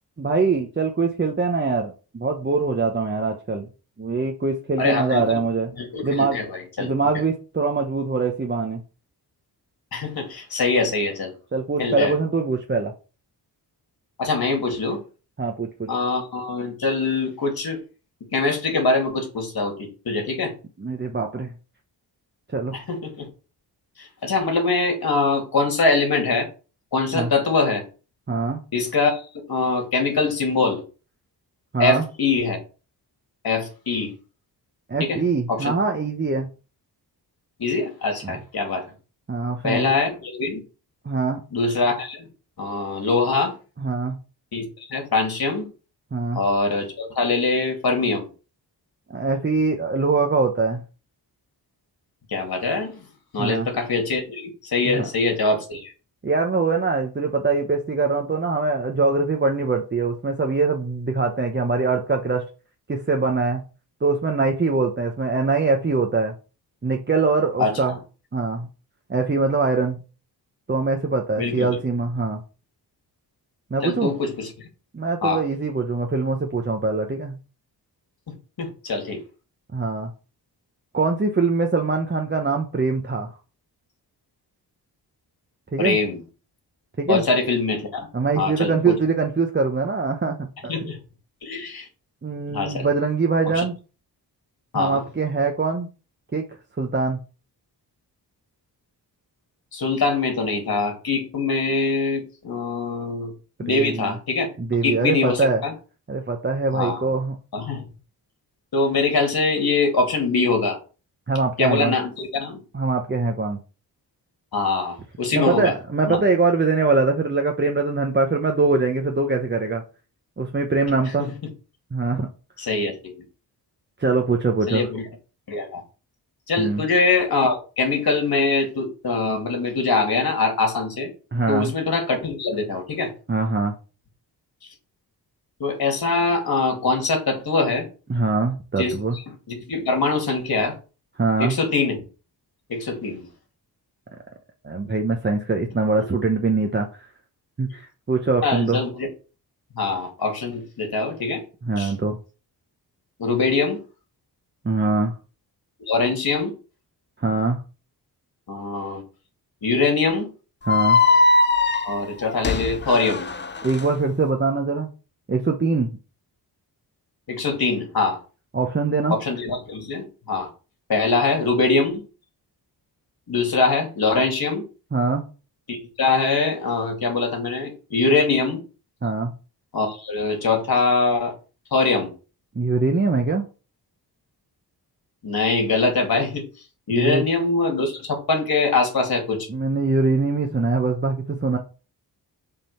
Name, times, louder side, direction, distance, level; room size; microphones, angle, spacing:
voice 1, 0.2-3.7 4.0-5.7 6.0-6.4 6.8-8.8 11.5-12.9 15.4-15.9 20.8-21.5 22.5-22.8 27.1-27.3 28.3-28.6 31.7-32.0 34.9-36.5 38.2-38.4 39.3-39.9 41.0-41.4 43.8-44.1 46.1-46.4 49.1-50.8 53.4-53.7 54.8-55.1 56.2-62.4 62.9-63.6 64.0-66.3 66.8-68.0 68.3-68.7 69.1-70.0 70.7-72.4 73.7-74.1 74.9-77.3 79.7-80.1 80.9-83.3 85.7-86.0 87.0-87.2 88.1-90.9 92.2-93.8 94.7-95.9 96.3-96.4 96.8-97.2 103.7-104.1 104.6-105.6 106.1-107.4 111.3-111.9 112.7-113.6 115.3-119.8 120.4-121.3 121.9-122.3 124.0-124.9 126.6-126.8 131.3-131.7 133.3-133.7 138.1-139.2 141.2-141.5 144.6-146.9 147.6-148.8 151.6-152.2 154.6-155.1 157.2-157.6 160.7-161.0 163.6-164.9 165.3-165.9 168.5-169.1 174.9-175.3 179.0-179.3 182.5-183.5 186.9-187.2 189.5-191.6, right 3 dB, 25° right, 0.9 m, -23 dB
voice 2, 4.8-5.2 5.8-6.9 9.9-11.3 11.8-12.1 14.2-15.0 15.9-17.8 18.3-20.5 22.7-23.3 24.0-26.5 26.9-27.8 28.7-29.2 29.5-30.8 31.8-32.6 33.4-34.1 35.0-35.2 35.5-35.7 37.6-38.8 39.6-40.6 41.5-42.3 42.6-43.5 44.5-45.7 46.3-48.3 52.3-53.0 53.3-55.9 67.6-68.0 71.4-71.8 73.8-74.5 75.2-75.4 78.6-79.2 85.8-86.2 87.1-88.1 88.3-89.0 90.7-91.0 91.4-91.9 92.5-92.9 93.5-93.6 94.7-95.0 99.7-103.3 103.6-104.5 104.8-105.7 106.7-107.1 107.5-107.8 108.7-110.8 111.6-112.6 114.5-115.7 116.0-116.2 121.2-121.3 122.6-123.1 124.7-125.0 125.5-125.8 126.5-131.1 131.5-133.1 135.6-137.9 138.8-140.7 141.4-142.0 142.7-143.3 148.4-149.1 149.8-151.4 151.8-151.9 153.2-153.8 155.9-156.5 158.5-159.0 159.6-160.3 161.8-163.3 167.3-168.2 169.1-170.5 170.9-172.0 173.3-174.6 175.7-178.6 179.7-181.3 181.7-182.1 185.2-186.4 186.9-189.5, left 3 dB, 60° left, 2.5 m, -23 dB
sound 1, 160.6-163.8, left 3 dB, 25° left, 0.6 m, -20 dB
7.5 x 3.8 x 5.5 m
wide cardioid pair, 100°, 40 cm